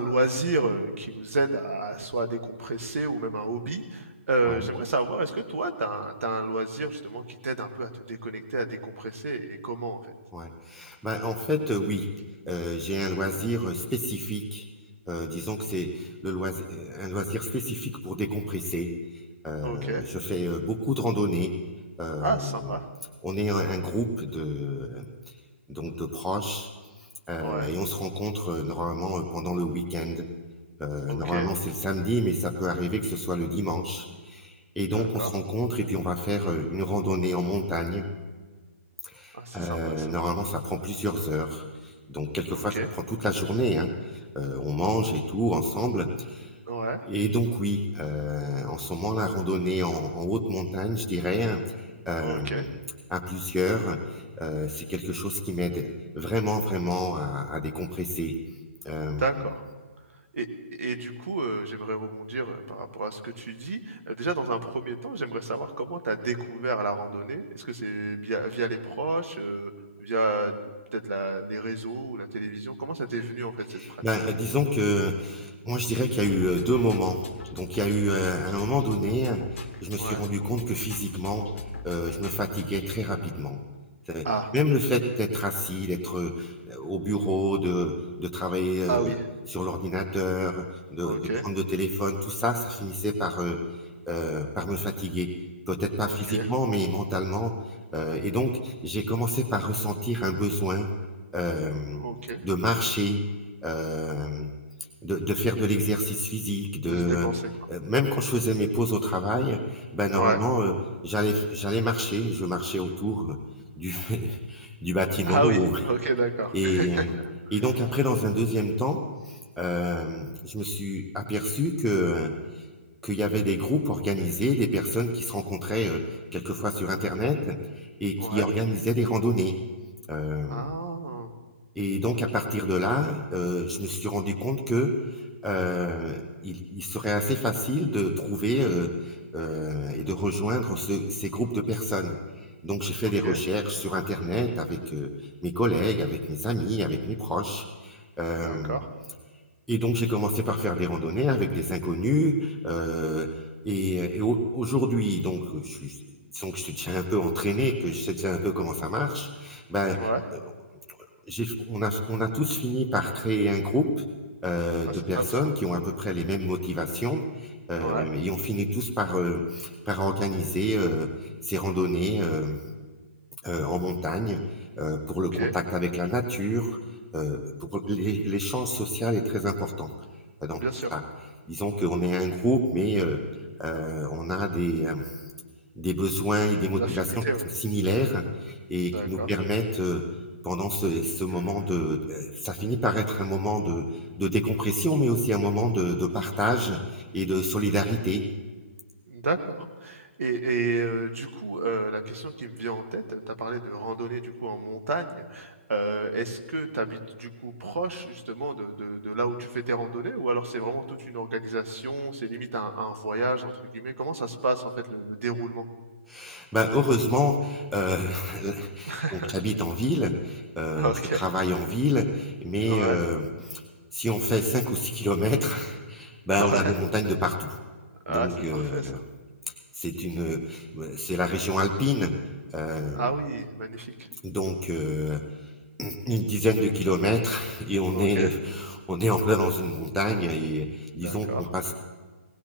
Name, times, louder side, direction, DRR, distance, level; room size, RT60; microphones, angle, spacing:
voice 1, 0.0-10.0 19.6-20.0 22.2-22.9 27.4-27.7 31.1-31.5 34.9-35.3 39.3-40.1 42.5-42.9 46.7-47.0 52.2-52.6 59.2-59.6 60.3-60.5 60.8-69.7 70.0-73.5 73.9-74.0 80.0-80.2 84.2-84.5 88.9-89.2 91.0-91.4 96.0-96.5 101.9-102.4 106.8-107.4 110.1-110.4 115.3-117.1 128.2-128.5 130.5-131.3 143.0-143.4 148.3-148.8 159.9-160.2 164.8-165.5 167.8-168.1 175.3-175.5 180.6-180.9 186.7-187.4 188.9-189.3 199.1-214.6 214.9-215.6 218.9-219.4 220.7-221.2 222.7-223.0 226.3-226.7 228.1-228.9 232.9-234.1 237.9-238.3 240.9-241.5, right 2 dB, 75° right, 7 dB, 1.5 m, -30 dB
voice 2, 10.3-12.1 12.5-14.6 15.1-18.9 19.4-21.6 22.0-22.7 23.2-25.1 25.7-26.7 27.3-30.3 30.8-38.1 39.2-41.6 42.1-42.8 43.1-43.9 44.4-46.5 47.1-51.6 52.1-52.8 53.1-54.0 54.4-55.9 56.1-58.4 58.8-59.2 73.7-77.2 77.5-81.5 81.8-83.6 84.1-84.3 84.5-89.1 89.5-93.6 94.1-95.3 95.7-97.6 97.9-100.9 101.3-102.1 102.4-103.2 103.6-104.5 105.0-107.3 107.7-110.7 111.0-113.4 113.8-115.8 116.5-117.1 117.5-119.0 119.6-122.4 123.0-126.0 126.3-127.6 128.0-129.6 130.1-130.7 131.8-135.0 135.4-142.2 142.6-145.1 145.4-148.8 149.7-153.3 153.6-155.9 156.3-160.0 160.3-160.4 161.3-163.9 164.4-171.1 171.5-172.6 173.4-174.4 174.8-176.8 177.1-179.9 180.4-180.6 180.9-181.0 181.5-183.2 183.6-185.0 185.8-187.2 187.6-190.1 190.4-193.9 194.2-198.3 216.1-223.6 223.9-227.6 228.1-229.0 229.8-232.2 232.5-233.1 234.1-235.2 235.8-240.7 240.9-241.7, equal, ahead, 2 dB, 0.6 m, -27 dB
sound 1, 76.2-83.0, left 3 dB, 65° left, 1.5 m, -40 dB
18.5 x 18.5 x 3.0 m, 1.4 s
hypercardioid pair, 175°, 7 cm